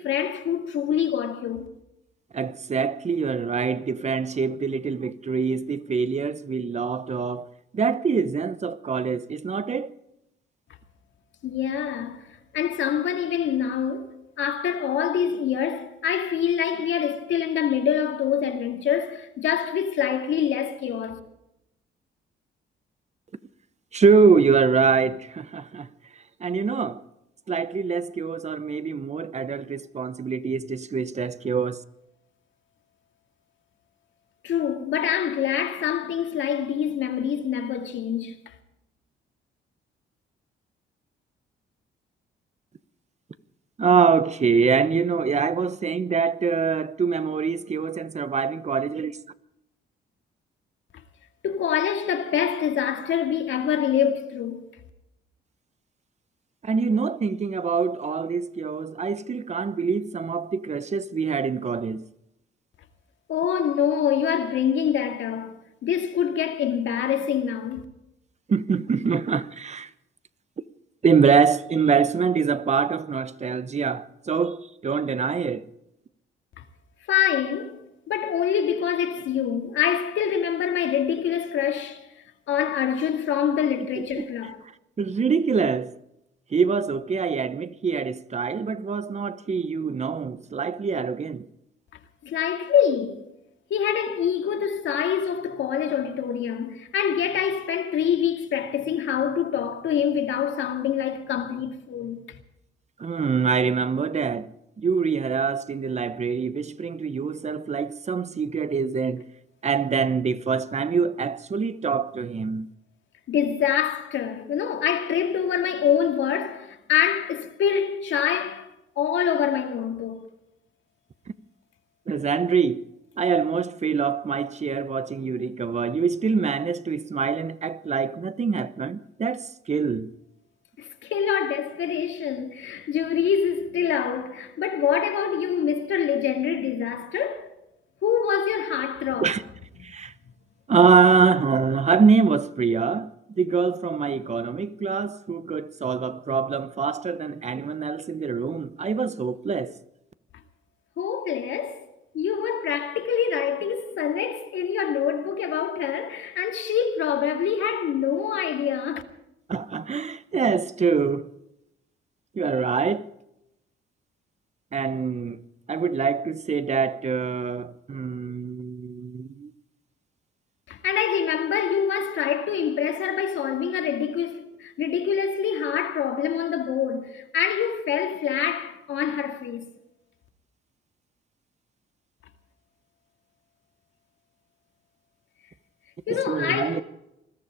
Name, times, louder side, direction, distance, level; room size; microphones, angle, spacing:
voice 1, 0.0-1.7 11.4-21.2 34.4-38.5 51.4-54.7 63.3-65.6 65.8-67.8 76.6-76.7 77.1-77.8 78.1-82.0 82.5-84.6 92.2-93.3 93.7-102.4 113.3-120.2 130.8-137.5 138.0-139.3 151.0-151.9 152.1-159.0 170.7-179.6 186.1-186.8, left 8 dB, 70° left, 2.2 m, -25 dB
voice 2, 2.3-7.5 7.7-9.9 23.9-25.9 26.4-27.0 27.5-31.8 43.8-49.2 56.6-62.1 68.5-69.9 71.0-75.6 84.0-84.3 85.0-85.9 86.5-91.5 103.0-104.5 104.8-109.2 109.6-112.7 122.1-122.8 123.2-130.1 139.2-139.4 139.8-140.1 140.7-143.1 143.4-149.7 159.5-161.3 162.3-163.0 164.7-165.4 165.7-169.5 186.1-186.8, right 5 dB, 35° right, 1.0 m, -24 dB
21.0 x 13.5 x 5.0 m
cardioid pair, 90°, 20 cm